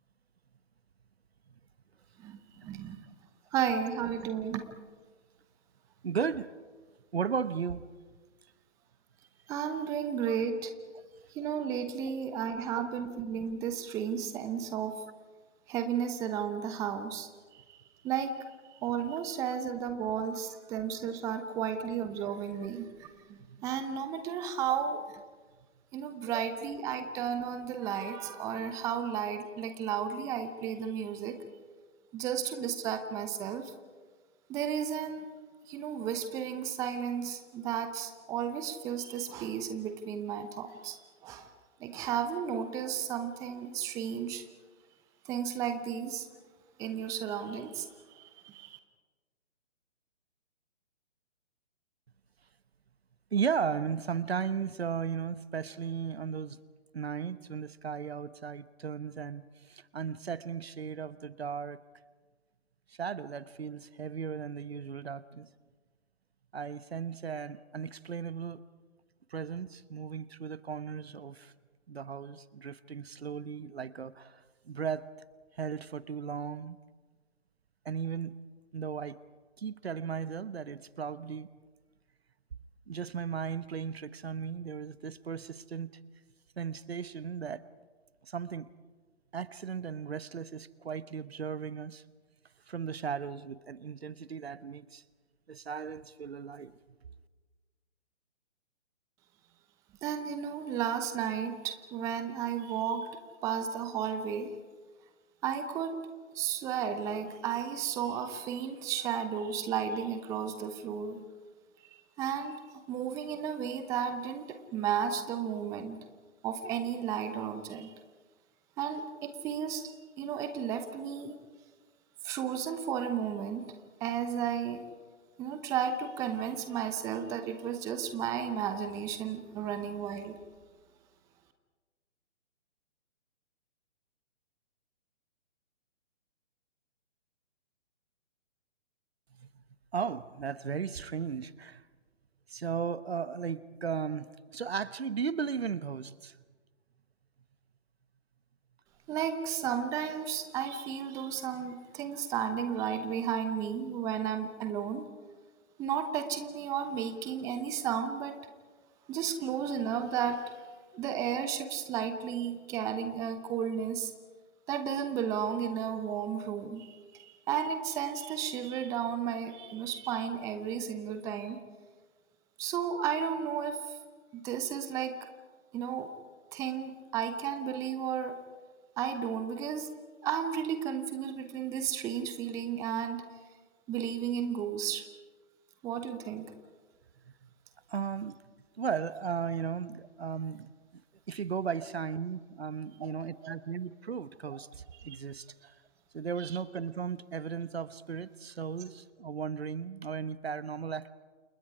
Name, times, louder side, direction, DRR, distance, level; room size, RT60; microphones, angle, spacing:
voice 1, 2.2-3.0 3.5-4.6 9.5-10.7 11.3-15.0 15.7-17.8 18.0-18.4 18.7-25.0 25.9-31.4 32.1-33.7 34.5-35.3 35.7-41.5 41.8-44.4 45.2-46.3 46.8-48.8 100.0-104.5 105.4-106.0 106.3-111.2 111.9-112.6 112.9-116.0 116.4-117.9 118.8-121.4 122.2-123.7 124.0-124.8 125.4-130.4 149.1-155.1 155.8-158.4 159.1-160.6 160.9-164.1 164.7-171.6 172.6-174.0 174.3-175.2 175.7-176.2 176.5-178.4 179.0-179.9 180.2-183.2 183.9-185.1 185.8-186.5 193.4-193.5 194.9-195.2 196.4-196.6, right 8 dB, 10° right, 9 dB, 0.8 m, -33 dB
voice 2, 6.0-6.5 7.1-7.8 10.3-10.4 12.7-12.8 23.4-23.6 26.3-26.4 53.3-56.6 56.9-61.8 63.0-65.5 66.5-68.6 69.3-71.5 71.9-75.0 75.6-76.8 77.8-78.3 78.7-79.1 79.6-81.5 82.9-85.9 86.6-87.6 88.2-88.7 89.3-92.0 92.7-95.0 95.5-96.7 139.3-139.5 139.9-141.8 142.5-144.3 144.5-146.4 187.4-187.5 187.9-188.4 188.8-191.0 191.3-195.7 196.1-201.1, right 7 dB, 60° right, 16 dB, 1.1 m, -36 dB
30.0 x 29.0 x 4.9 m, 1.4 s
figure-of-eight pair, 140°, 35 cm